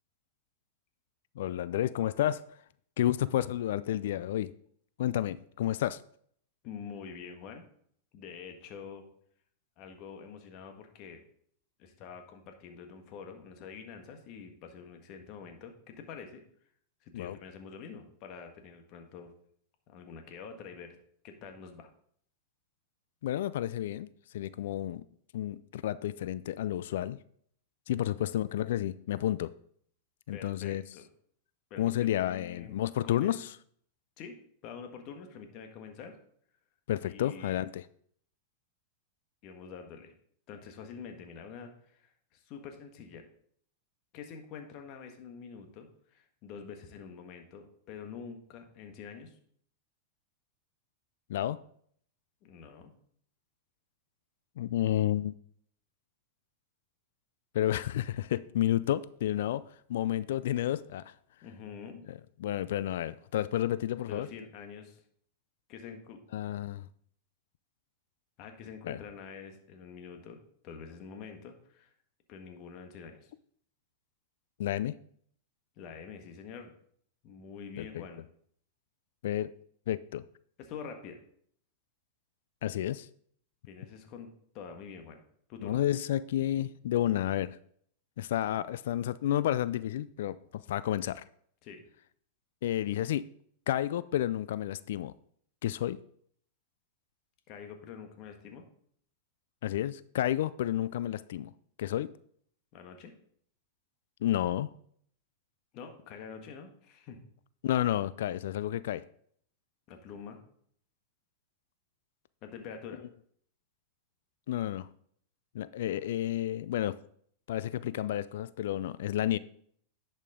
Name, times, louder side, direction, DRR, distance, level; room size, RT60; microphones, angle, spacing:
voice 1, 1.4-2.4 3.0-4.5 5.0-6.0 17.1-17.4 23.2-25.0 25.3-27.2 27.9-29.5 30.3-30.8 31.8-33.5 36.9-37.8 51.3-51.6 54.6-55.3 57.5-59.6 59.9-61.1 62.4-64.3 66.3-66.9 68.8-69.0 74.6-74.9 77.8-78.0 79.2-79.5 79.9-80.2 82.6-83.1 85.6-87.6 88.2-90.4 90.7-91.2 92.6-93.2 93.7-95.1 95.6-96.0 99.6-101.5 101.8-102.1 104.2-104.7 107.6-109.0 114.5-114.9 115.5-117.0 117.5-119.4, left 12 dB, 70° left, 17 dB, 0.3 m, -31 dB
voice 2, 6.6-7.6 8.1-9.0 9.8-11.2 11.8-16.4 17.0-19.3 19.9-21.0 21.2-21.9 27.9-28.3 30.3-31.1 31.7-32.7 33.0-33.4 34.2-34.4 34.6-36.2 37.1-37.6 39.4-40.1 40.5-43.2 44.1-49.4 52.4-52.9 61.4-62.0 64.1-65.0 65.7-66.2 68.4-71.9 72.3-73.3 75.8-76.7 77.2-78.2 80.6-81.2 83.6-84.3 84.5-85.2 85.5-85.8 91.6-91.8 97.5-98.6 102.7-103.1 105.7-107.2 109.9-110.4 112.4-113.0, left 6 dB, 50° left, 5 dB, 1.5 m, -46 dB
10.5 x 5.3 x 3.7 m, 0.62 s
hypercardioid pair, 115°, 0 cm